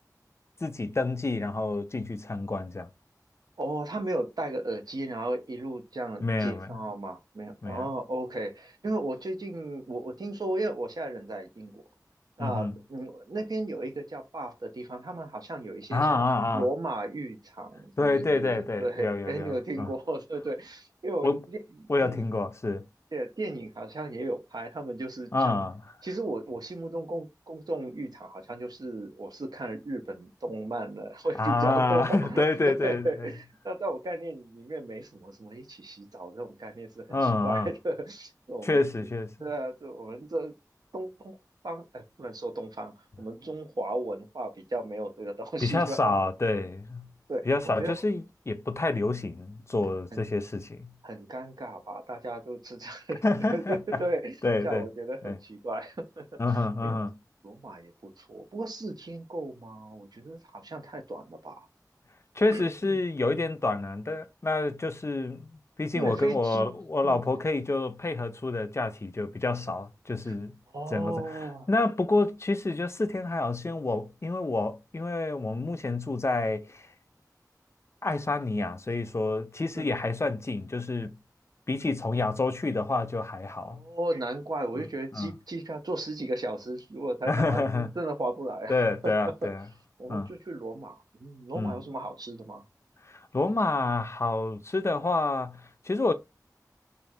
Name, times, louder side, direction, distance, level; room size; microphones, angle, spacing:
voice 1, 0.6-2.9 6.2-6.8 7.6-7.9 12.4-12.7 15.9-16.7 18.0-19.9 21.2-21.4 21.9-22.8 25.3-25.8 31.4-33.1 37.1-37.7 38.6-39.3 45.6-47.1 47.5-50.9 53.2-54.0 54.4-54.9 55.2-55.4 56.4-57.1 62.4-65.5 65.8-70.5 70.9-76.8 78.0-81.1 81.7-83.8 84.7-84.8 85.1-85.3 87.3-87.9 88.7-89.7 90.1-90.3 91.5-91.8 93.1-96.1, left 2 dB, 40° left, 0.4 m, -28 dB
voice 2, 3.6-11.8 12.4-16.3 16.5-22.2 23.1-25.6 26.0-38.8 39.4-40.5 40.9-41.4 41.6-42.9 43.2-46.1 47.3-47.5 47.8-48.0 50.1-50.3 51.0-53.2 53.5-54.4 54.6-56.3 56.8-57.0 57.4-61.7 62.5-62.9 65.9-66.7 67.0-67.3 70.3-70.4 70.7-71.7 79.7-79.9 83.6-88.7 89.0-89.3 90.0-92.6, right 1 dB, 75° right, 0.6 m, -35 dB
2.5 x 2.4 x 3.3 m
wide cardioid pair, 50°, 7 cm